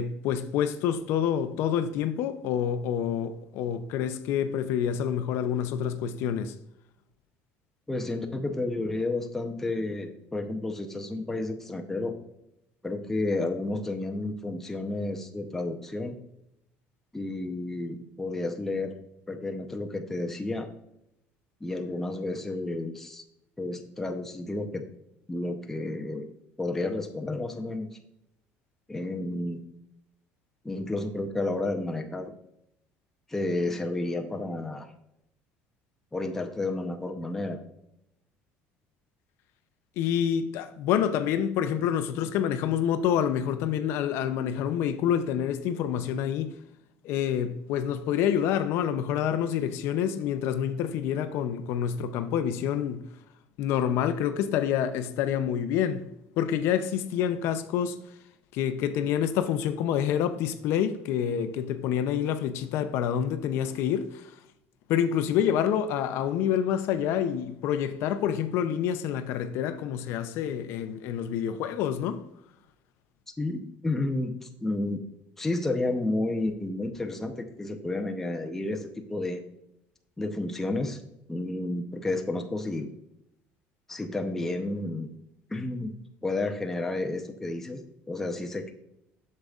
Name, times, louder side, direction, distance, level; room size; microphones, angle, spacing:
voice 1, 0.0-6.5 40.0-46.5 47.0-53.1 53.6-56.1 56.4-58.0 58.5-64.3 64.9-72.2, left 9 dB, 65° left, 0.5 m, -27 dB
voice 2, 7.9-12.1 12.8-16.1 17.1-19.0 19.3-20.7 21.6-23.2 23.6-24.8 25.3-26.3 26.6-27.9 28.9-29.6 30.6-32.3 33.3-34.9 36.1-37.7 73.4-75.0 75.4-79.4 80.2-81.0 81.3-82.9 83.9-85.1 85.5-85.9 86.2-88.7, left 2 dB, 10° left, 0.7 m, -31 dB
7.8 x 6.5 x 2.4 m
cardioid pair, 155°, 4 cm